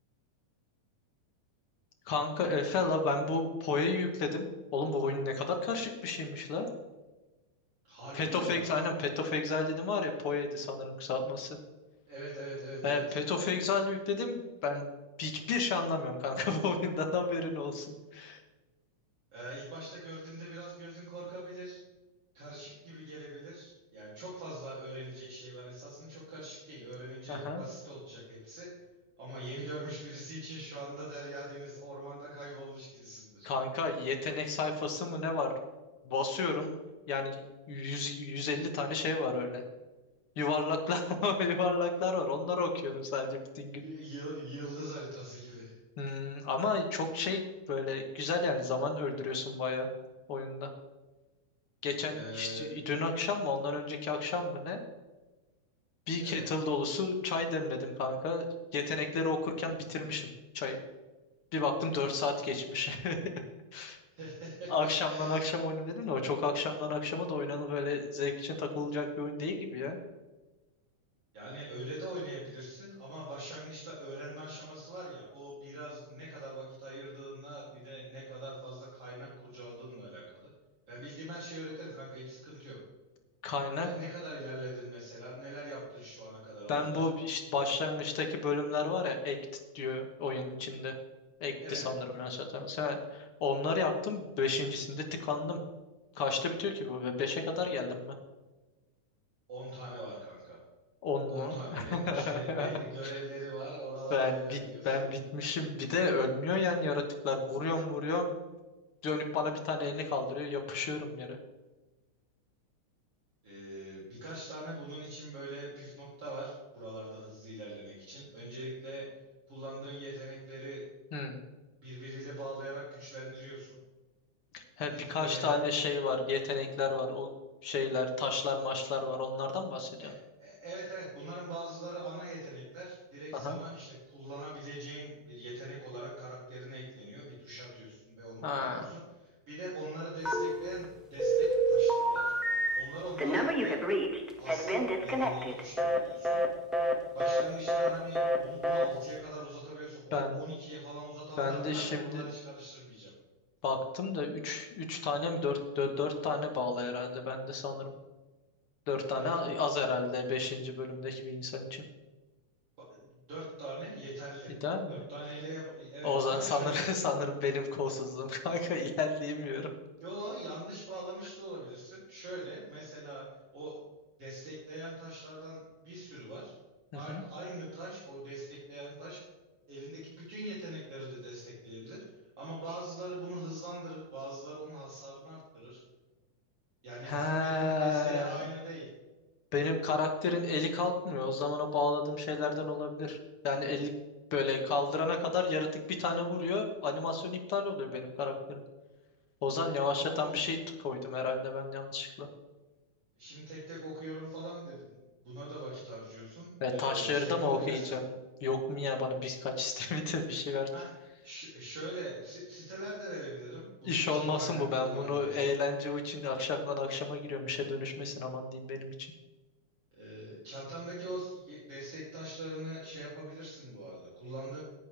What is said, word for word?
Kanka Efe la ben bu Poe'yi yükledim. Oğlum bu oyun ne kadar karışık bir şeymiş la. Path Harbiden of mi? Exile, aynen Path of Exile dedim var ya Poe'ydi sanırım kısaltması. Evet, evet, evet, E, evet. Path of Exile yükledim. Ben hiçbir şey anlamıyorum kanka bu oyundan haberin olsun. Ee, ilk başta gördüğünde biraz gözün korkabilir. Karışık gibi gelebilir. Yani çok fazla öğreneceğin şey var. Esasında çok karışık değil. Öğrenince Aha. basit olacak hepsi. Ama yeni görmüş birisi için şu anda derya deniz ormanda kaybolmuş gibisindir. Kanka yetenek sayfası mı ne var? Basıyorum. Yani yüz, yüz elli tane şey var öyle. Yuvarlaklar, yuvarlaklar var. Onları okuyorum sadece bütün gün. Y- yı- yıldız haritası gibi. Hmm, ama çok şey böyle güzel yani zaman öldürüyorsun bayağı oyunda. Geçen Ee, işte dün akşam mı ondan önceki akşam mı ne? Bir evet. kettle dolusu çay demledim kanka. Yetenekleri okurken bitirmişim çayı. Bir baktım dört saat geçmiş. Akşamdan akşam oyunu dedim de o çok akşamdan akşama da oynanıp böyle zevk için takılacak bir oyun değil gibi ya. Yani öyle de oynayabilirsin ama başlangıçta öğrenme aşaması var ya, o biraz ne kadar vakit ayırdığınla bir de ne kadar fazla kaynak kurcaladığınla alakalı. Ben bildiğim her şeyi öğretirim kanka, hiç sıkıntı yok. Ne, Kaynak ne kadar ilerledin mesela? Neler yaptın şu ana kadar ben oyunda? bu işte başlangıçtaki bölümler var ya Act diyor oyun içinde. Act'ti Evet. sanırım yanlış hatırlamıyorsam. Evet, onları yaptım. Beşincisinde tıkandım. Kaçta bitiyor ki bu? Beşe kadar geldim ben. On tane var kanka. On On mu? tane belli şey, belli görevleri var. Oralara Ben bit ben ilerliyorsun. bitmişim. Bir de ölmüyor yani yaratıklar. Vuruyorum vuruyorum. Dönüp bana bir tane elini kaldırıyor. Yapışıyorum yere. Ee, birkaç tane bunun için böyle püf nokta var. Buralarda hızlı ilerlemek için. Öncelikle kullandığın yetenekleri Hmm. birbiriyle bağlayarak güçlendiriyorsun. He, birkaç İlkinde tane şey var. Yetenekler var. O şeyler, taşlar, maçlar var. Onlardan E- bahsediyorum. e- Evet, evet, bunların bazıları ana yetenekler. Direkt Aha. sana işte kullanabileceğin bir yetenek olarak karakterine ekleniyor. Bir tuş atıyorsun ve onu Ha. kullanıyorsun. Bir de onları destekleyen destek taşları var. Onları The number onların you have reached has been asıl disconnected. yeteneği işaretliyorsun. Başlangıçta hani bunu, bunu altıya kadar uzatabiliyorsun. on, Ben on ikiye falan ben uzatanlar de var da onları şimdi hiç karıştırmayacağım. baktım da üç üç tane mi dört dört tane bağlı herhalde. Ben de sanırım dört tane az herhalde beşinci bölümdeki bir insan için. Ba- Dört tane yeterli. İdeal mi? Dört taneyle yap, O evet, zaman ama sanırım şöyle. sanırım benim kolsuzluğum kanka ilerleyemiyorum. Yo, yanlış bağlamış da olabilirsin. Şöyle mesela, o destekleyen taşlardan bir sürü var. Hı A- hı. Aynı taş, o destekleyen taş elindeki bütün yetenekleri de destekleyebilir. Ama bazıları bunu hızlandırır, bazıları onun hasarını arttırır. Yani birinin He, desteği aynı değil. benim karakterin eli kalkmıyor. O zaman o bağladığım şeylerden olabilir. Yani eli böyle kaldırana kadar yaratık bir tane vuruyor. Animasyon iptal oluyor benim karakterin. O zaman yavaşlatan bir şey t- koydum herhalde ben yanlışlıkla. Şimdi tek tek okuyorum falan dedin. Buna da vakit harcıyorsun. Ve Ee, taşları da şey mı yapabilirsin. okuyacağım? Yok mu ya bana birkaç istemedi bir şey ver. Ha, ş- şöyle si- siteler de verebilirim. Bunun İş için olmasın bu ben kaynakları var bunu direkt. eğlence için akşamdan akşama giriyorum işe dönüşmesin aman diyeyim benim için. Ee, çantandaki o s- ye- destek taşlarını şey yapabilirsin bu arada. Kullandığın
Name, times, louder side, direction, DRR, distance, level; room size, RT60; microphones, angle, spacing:
voice 1, 2.1-4.5 4.7-6.7 8.1-11.6 12.8-14.9 15.2-18.4 27.3-27.6 33.4-35.5 36.1-36.8 37.1-39.6 40.4-43.8 46.0-49.9 50.3-50.7 51.8-54.8 56.1-58.5 58.7-60.3 60.5-60.8 61.5-63.2 63.7-64.0 64.7-70.0 83.4-83.9 86.7-89.4 89.7-90.9 91.4-95.6 96.2-98.1 101.0-102.7 103.0-103.1 104.1-104.6 104.8-108.3 109.0-111.4 121.1-121.4 124.5-127.3 127.6-130.1 133.3-133.6 138.4-138.9 150.1-150.4 151.4-152.3 153.6-157.9 158.9-161.8 164.6-165.0 166.0-169.7 176.9-177.2 187.1-188.5 189.5-193.2 193.4-193.9 194.3-198.6 199.4-202.3 206.6-208.1 208.4-210.7 213.9-218.9, left 4 dB, 55° left, 5 dB, 2.0 m, -32 dB
voice 2, 7.8-8.6 12.1-13.2 19.3-21.8 22.3-28.7 29.2-33.5 43.8-45.8 52.1-52.7 56.2-56.4 64.1-64.7 65.0-65.5 71.3-80.5 80.9-82.8 83.7-87.0 91.6-91.9 99.5-100.6 101.3-104.9 113.4-119.1 119.5-120.8 121.8-123.8 124.9-125.6 130.0-130.1 130.4-142.3 142.8-143.8 144.4-146.4 147.1-153.1 159.1-159.3 162.8-164.6 164.9-166.9 170.0-173.3 173.5-173.8 174.2-176.5 176.9-179.2 179.7-185.8 186.8-188.9 199.9-200.3 203.2-208.0 210.7-210.9 211.2-215.6 219.9-224.6, right 1 dB, 50° right, -7 dB, 3.9 m, -43 dB
Telephone, 140.2-140.8 141.2-142.8 143.2-146.0 146.2-146.5 146.7-146.9 147.2-147.4 147.7-147.9 148.1-148.4 148.6-148.8, right 1 dB, ahead, 0.7 m, -28 dB
17.5 x 9.9 x 3.5 m, 1.2 s
omnidirectional pair, 3.5 m